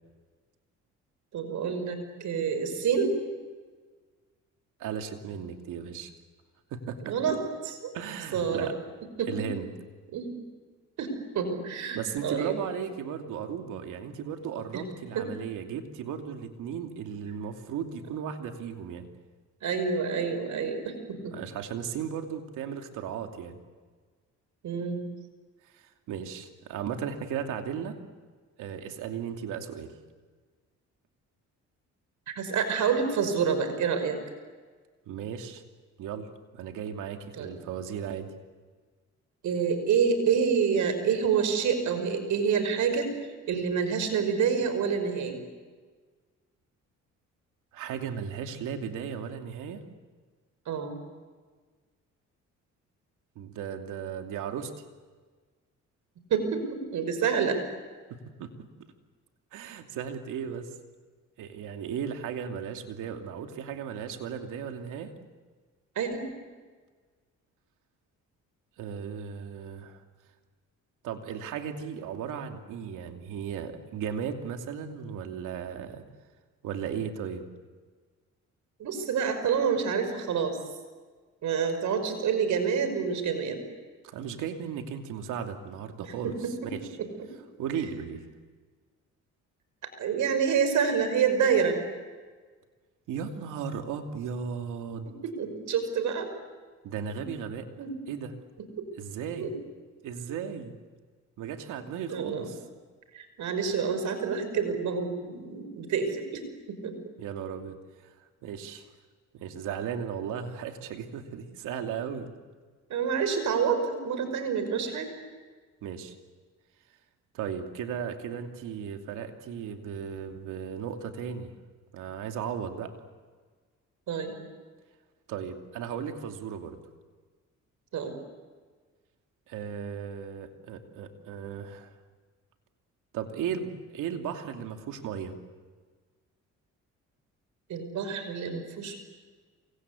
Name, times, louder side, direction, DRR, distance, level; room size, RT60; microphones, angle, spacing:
voice 1, 1.3-3.1 7.1-7.9 8.3-8.7 9.2-9.3 10.1-10.4 11.0-12.6 14.7-14.8 15.1-15.3 19.6-21.3 24.6-25.0 32.3-34.2 37.4-37.5 39.4-43.1 43.5-45.4 50.7-51.0 56.3-57.6 66.0-66.3 78.8-80.6 81.4-83.6 86.2-86.7 87.0-87.1 90.0-91.8 95.1-96.3 97.2-97.3 97.8-97.9 98.6-98.7 99.4-99.5 100.3-100.4 102.1-102.5 103.1-106.4 106.7-107.0 112.9-115.1 124.1-124.4 127.9-128.1 137.7-139.0, right 6 dB, 75° right, 8 dB, 5.4 m, -28 dB
voice 2, 4.8-6.1 6.7-7.1 7.9-8.7 9.3-9.7 11.9-19.1 21.1-23.6 25.7-28.0 28.6-29.9 35.1-35.6 36.0-38.3 47.7-49.8 53.4-54.8 58.1-58.5 59.5-60.7 61.4-65.1 68.8-70.0 71.0-76.0 76.6-77.4 84.0-86.3 86.7-86.9 87.6-88.2 93.1-95.1 96.8-97.7 98.1-98.3 99.0-99.5 100.0-100.7 101.4-102.6 107.2-107.8 108.0-108.1 108.4-108.9 109.3-112.3 115.8-116.1 117.3-121.5 121.9-122.9 125.3-126.8 129.5-131.9 133.1-135.3, right 7 dB, 90° right, 5 dB, 2.7 m, -36 dB
28.5 x 24.5 x 8.4 m, 1.5 s
cardioid pair, 90°, 30 cm